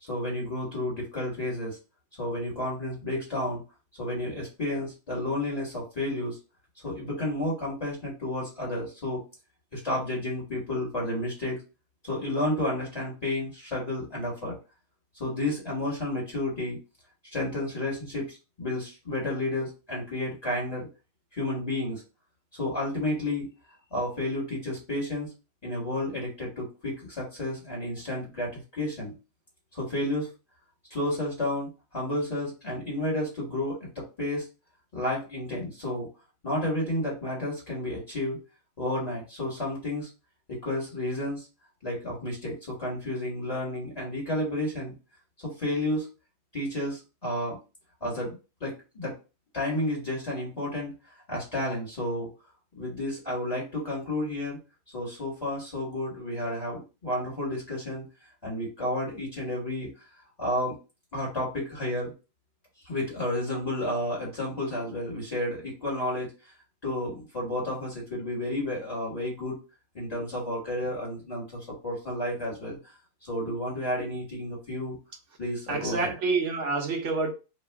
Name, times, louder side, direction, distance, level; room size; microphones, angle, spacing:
voice 1, 0.0-1.8 2.2-3.6 4.0-6.4 6.8-9.2 9.7-11.6 12.0-14.6 15.1-16.8 17.3-20.9 21.3-22.0 22.5-23.5 23.9-25.3 25.6-29.2 29.7-30.3 30.9-34.5 34.9-36.1 36.4-38.4 38.8-40.1 40.5-41.5 41.8-44.9 45.4-46.1 46.5-47.6 48.0-49.2 49.5-50.9 51.3-52.3 52.7-54.6 54.9-58.0 58.4-59.9 60.4-60.8 61.1-62.1 62.8-66.3 66.8-69.6 69.9-72.8 73.2-75.0 75.4-76.2, left 1 dB, 25° left, 1.6 m, -31 dB
voice 2, 75.7-77.3, right 4 dB, 60° right, 0.9 m, -27 dB
2.8 x 2.3 x 3.5 m
omnidirectional pair, 1.5 m